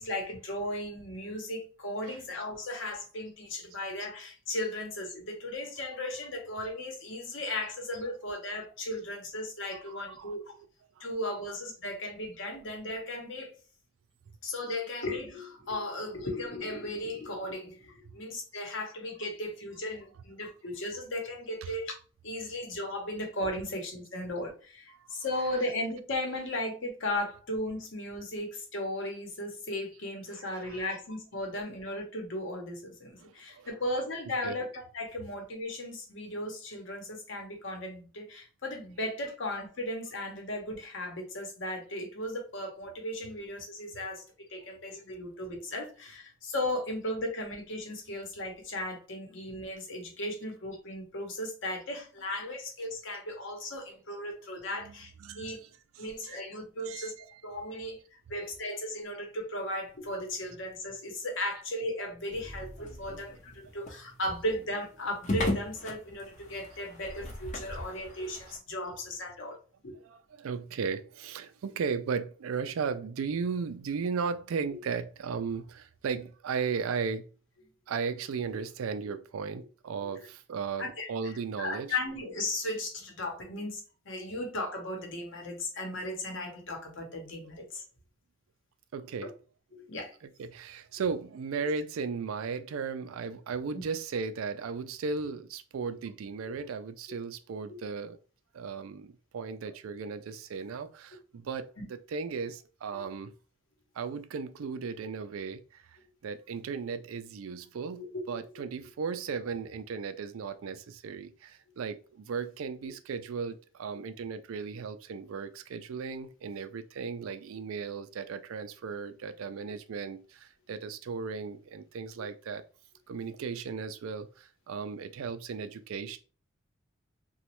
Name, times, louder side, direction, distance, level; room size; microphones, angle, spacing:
voice 1, 0.0-10.5 11.0-13.5 14.4-21.9 22.2-44.2 44.5-55.6 56.0-57.1 57.4-58.0 58.3-69.6 69.8-70.0 74.7-74.8 78.5-78.6 80.0-80.1 80.8-81.1 81.6-87.8 89.7-90.1 93.7-93.8 95.3-95.4 97.7-97.8 102.9-103.1 107.9-108.1 113.9-114.0 122.2-122.3, left 1 dB, 65° left, 0.9 m, -36 dB
voice 2, 9.7-10.4 11.0-11.1 19.9-20.2 21.6-21.8 24.9-25.6 30.3-30.8 33.2-33.9 34.4-34.6 39.3-39.4 44.7-44.8 54.7-55.7 55.9-56.4 56.8-57.4 63.1-63.4 69.9-77.3 77.9-82.0 87.4-87.5 88.9-89.3 90.2-98.2 98.5-103.3 103.9-122.6 123.1-126.2, right 5 dB, 85° right, 0.4 m, -36 dB
sound 1, 62.3-68.6, left 1 dB, 35° left, 0.6 m, -37 dB
3.0 x 2.3 x 2.9 m
head